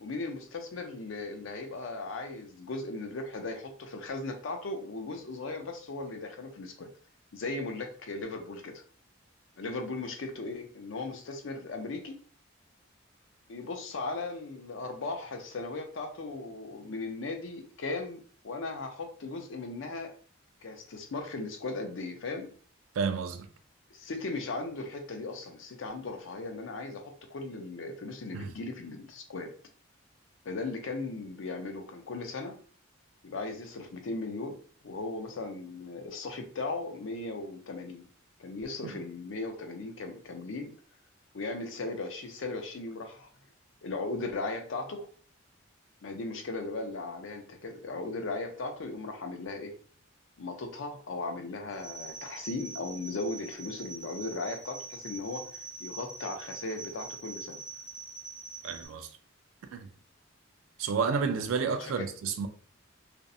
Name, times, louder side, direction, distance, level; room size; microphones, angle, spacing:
voice 1, 0.0-6.9 7.3-8.8 9.6-12.2 13.5-20.1 20.6-22.5 23.9-29.5 30.5-32.6 33.2-38.1 38.4-40.7 41.3-43.3 43.8-45.1 46.0-49.7 50.4-57.6 61.8-62.1, left 3 dB, 70° left, 0.5 m, -37 dB
voice 2, 22.9-23.5 28.3-28.5 38.8-39.0 58.6-59.1 59.7-59.9 60.8-62.5, right 5 dB, 90° right, 0.4 m, -31 dB
sound 1, 51.7-58.9, right 4 dB, 20° right, 0.6 m, -44 dB
2.5 x 2.0 x 2.6 m
head